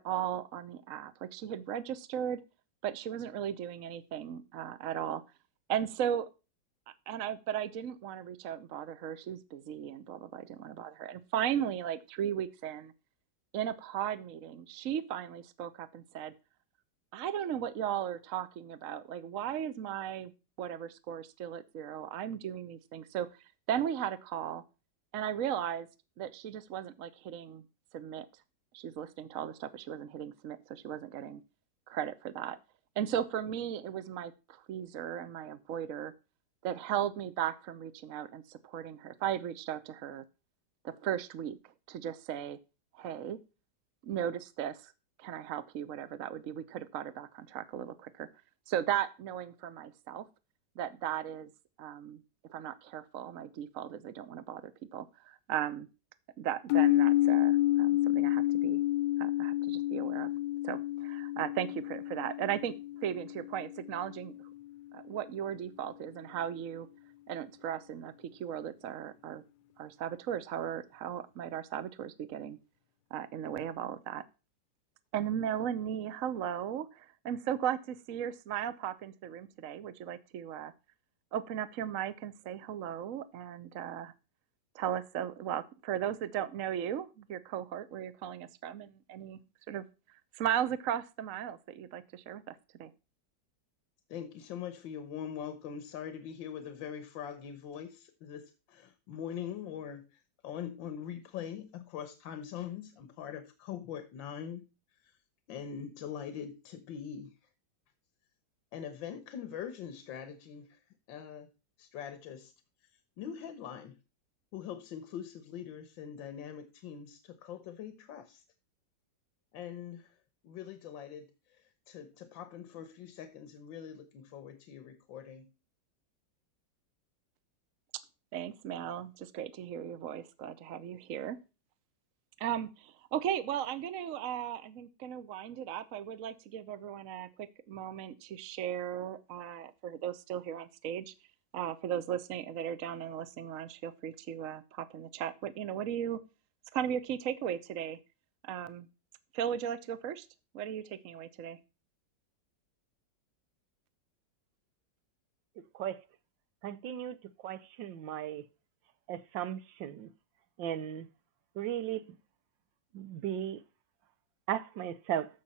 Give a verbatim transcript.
all on the app. Like she had registered, but she wasn't really doing anything uh, at all. And so, and I, but I didn't want to reach out and bother her. She was busy and blah, blah, blah. I didn't want to bother her. And finally, like three weeks in, in a pod meeting, she finally spoke up and said, I don't know what y'all are talking about. Like, why is my whatever score still at zero? I'm doing these things. So then we had a call and I realized that she just wasn't like hitting submit. She's listening to all this stuff, but she wasn't hitting submit. So she wasn't getting credit for that. And so for me, it was my pleaser and my avoider that held me back from reaching out and supporting her. If I had reached out to her the first week to just say, hey, notice this, can I help you? Whatever that would be, we could have got her back on track a little quicker. So that knowing for myself that that is, um, if I'm not careful, my default is I don't want to bother people. Um, that then that's uh, um, something I have to be, uh, I have to just be aware of. So uh, thank you for, for that. And I think, Fabian, to your point, it's acknowledging what your default is and how you, and it's for us in the P Q world, it's our, our, our saboteurs. How are, how might our saboteurs be getting uh, in the way of all of that? And Melanie, hello. I'm so glad to see your smile pop into the room today. Would you like to uh, open up your mic and say hello and uh, tell us, uh, well, for those that don't know you, your cohort, where you're calling us from, and any sort of smiles across the miles that you'd like to share with us today. Thank you so much for your warm welcome. Sorry to be here with a very froggy voice this morning or on, on replay across time zones. I'm part of cohort nine and delighted to be an event conversion strategy uh, strategist. New headline, who helps inclusive leaders and dynamic teams to cultivate trust. And really delighted to, to pop in for a few seconds and really looking forward to your recording. Thanks, Mel. Just great to hear your voice. Glad to have you here. Um, okay, well, I'm going to, uh, I think, going to wind it up. I would like to give everyone a quick moment to share, uh, for those still here on stage. Uh, for those listening that are down in the listening lounge, feel free to uh, pop in the chat. What, you know, what do you, it's kind of your key takeaway today. Um, Phil, would you like to go first? What are you taking away today? To quest, continue to question my assumptions and really be, ask myself,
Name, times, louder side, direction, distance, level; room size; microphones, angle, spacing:
voice 1, 0.0-2.4 2.8-5.2 5.7-6.3 7.1-12.9 13.5-16.3 17.1-20.3 20.6-23.3 23.7-24.6 25.1-25.9 26.2-27.6 27.9-28.3 28.7-31.4 31.9-32.6 33.0-36.1 36.6-40.2 40.8-41.6 41.9-42.6 42.9-43.4 44.0-44.9 45.2-48.3 48.7-50.3 50.8-51.5 51.8-52.2 52.5-55.9 56.4-58.8 59.2-60.3 60.6-64.3 64.9-66.9 67.3-69.4 69.8-72.6 73.1-74.2 75.1-80.7 81.3-84.1 84.7-89.4 89.7-89.8 90.3-92.9 128.3-131.4 132.4-141.1 141.5-146.2 146.7-148.0 148.4-148.9 149.3-150.3 150.5-151.6, right 10 dB, 55° right, 1.0 m, -36 dB
sound 1, 56.7-64.5, left 15 dB, 70° left, 1.2 m, -29 dB
voice 2, 94.1-104.7 105.0-105.1 105.5-107.3 108.7-110.8 111.1-111.5 111.8-112.5 113.2-114.0 114.5-118.4 119.5-120.2 120.4-125.5, left 8 dB, 90° left, 1.8 m, -43 dB
voice 3, 156.6-157.2 157.4-158.4 159.1-160.1 160.6-161.1 161.6-162.0 162.9-163.6 164.5-165.3, right 11 dB, 85° right, 1.5 m, -36 dB
14.5 x 5.8 x 4.2 m
omnidirectional pair, 2.0 m